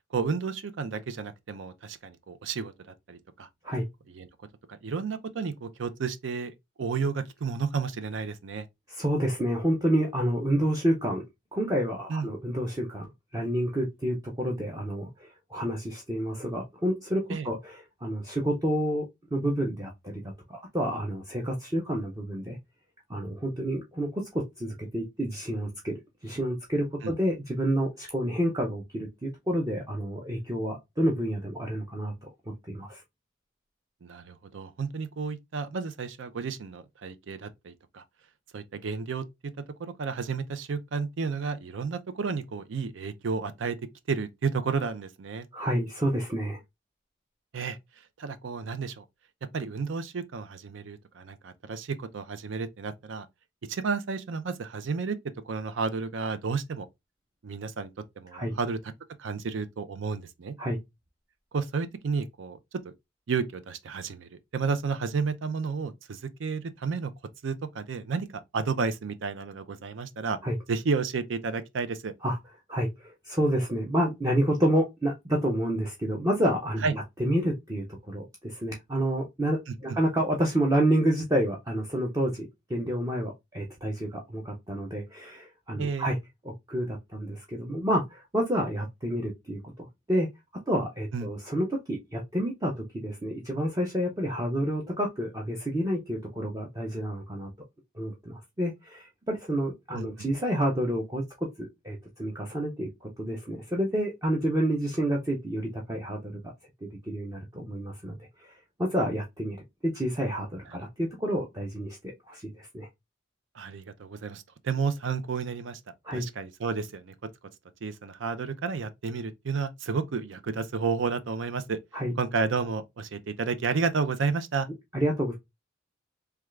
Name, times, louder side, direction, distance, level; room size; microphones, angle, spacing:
voice 1, 0.1-2.7 3.1-3.5 4.1-4.3 4.7-6.5 6.8-8.7 12.1-12.3 17.3-17.5 27.0-27.1 34.0-38.0 38.5-39.3 39.8-43.8 44.1-45.5 47.5-47.8 48.2-49.0 49.5-53.3 53.7-55.2 55.4-56.9 57.4-57.9 58.2-58.8 59.2-60.5 61.5-62.9 63.3-67.1 67.4-68.3 68.5-70.4 70.7-72.1 76.8-76.9 85.8-86.1 91.1-91.3 99.9-100.1 113.6-115.8 116.1-117.1 117.8-121.8 122.2-124.7, right 5 dB, 80° right, 0.5 m, -31 dB
voice 2, 8.9-11.2 11.5-13.1 13.3-19.0 19.3-20.2 20.5-22.6 23.1-25.9 26.2-32.3 32.7-33.0 45.5-46.6 58.3-58.5 60.6-60.8 70.4-70.6 72.2-72.4 72.7-86.2 86.4-90.3 90.7-97.5 98.0-102.9 103.2-106.4 106.8-108.5 108.8-109.6 109.8-112.9 116.0-116.2 121.9-122.1 124.9-125.3, equal, 20° right, 0.6 m, -29 dB
3.5 x 2.3 x 3.1 m
head